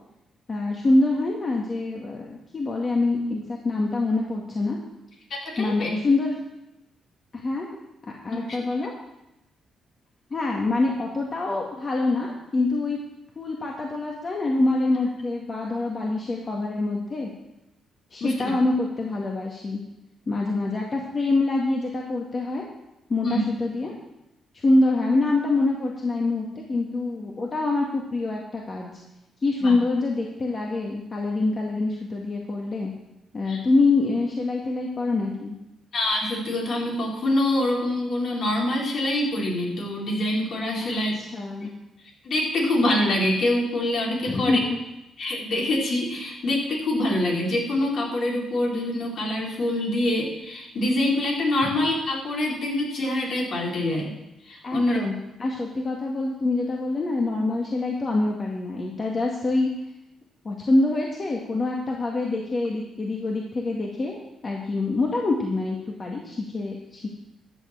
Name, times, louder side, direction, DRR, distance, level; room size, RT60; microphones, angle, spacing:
voice 1, 0.5-4.8 5.6-6.3 7.3-7.7 8.2-8.9 10.3-13.0 13.4-17.3 18.1-19.8 20.3-22.6 23.1-23.9 24.6-28.9 29.4-32.9 33.3-35.6 40.8-41.7 44.2-44.8 51.6-51.7 54.6-55.1 55.4-59.7 60.4-64.2 64.4-67.1, left 2 dB, 35° left, -1 dB, 2.0 m, -25 dB
voice 2, 5.3-5.9 8.3-8.6 18.2-18.3 23.2-23.4 29.6-29.7 33.5-33.6 35.9-41.1 42.2-44.6 45.2-54.1 54.5-55.0, left 1 dB, 60° left, -2 dB, 4.2 m, -25 dB
12.5 x 7.2 x 7.6 m, 0.91 s
cardioid pair, 90°, 0 cm